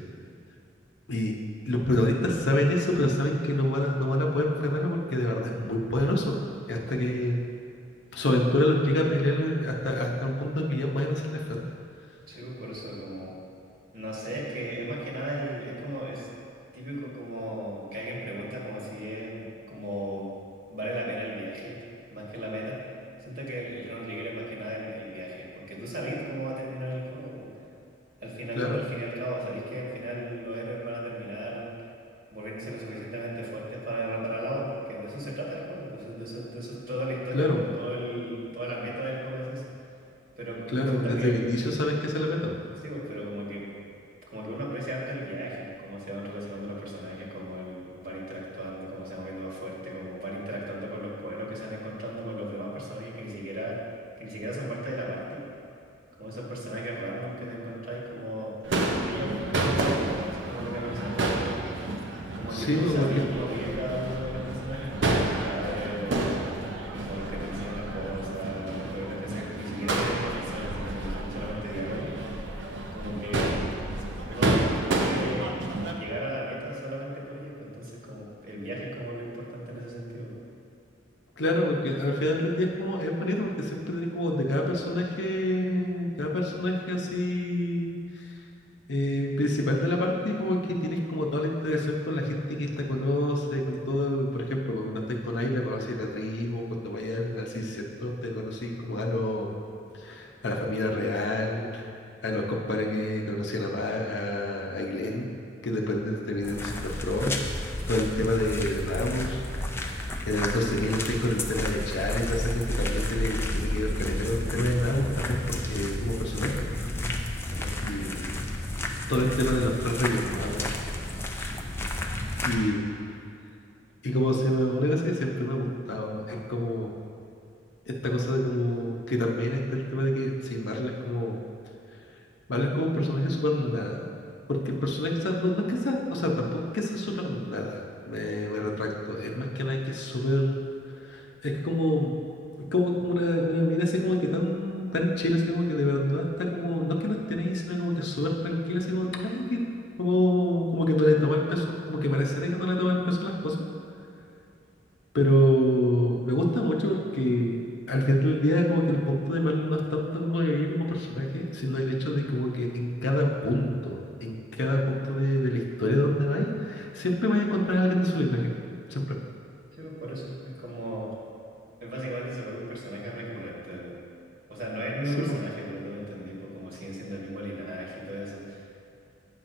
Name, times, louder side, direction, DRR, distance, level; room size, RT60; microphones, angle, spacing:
voice 1, 1.6-6.4 6.7-7.4 8.1-11.6 28.6-28.8 37.3-37.6 40.7-42.6 62.5-63.3 81.4-88.0 88.9-99.5 100.0-101.9 102.2-105.3 105.6-107.4 107.9-109.4 110.3-116.5 116.8-116.9 117.8-118.1 119.1-120.7 122.4-122.9 124.0-126.9 127.9-131.4 132.5-134.1 134.5-140.6 141.1-142.2 142.7-149.6 150.0-153.6 155.1-157.6 157.9-168.4 168.9-169.0 175.2-175.3, left 1 dB, 65° left, 0 dB, 0.8 m, -27 dB
voice 2, 12.3-13.3 13.9-16.3 16.7-20.3 20.7-21.8 22.1-22.9 23.2-27.5 28.2-31.8 32.3-39.6 40.4-41.4 42.8-43.6 44.3-53.8 54.2-55.4 56.2-58.5 58.9-61.6 62.2-66.4 67.0-72.2 72.9-73.5 74.2-74.6 74.9-75.5 75.9-80.4 117.5-118.5 169.8-171.1 171.8-173.9 174.5-178.7, right 1 dB, 55° right, -4 dB, 1.5 m, -35 dB
Crowd / Fireworks, 58.6-75.9, right 2 dB, 75° right, 0.7 m, -30 dB
sound 1, 106.4-122.6, left 1 dB, 15° left, 0.4 m, -32 dB
9.3 x 5.8 x 2.6 m, 2.6 s
head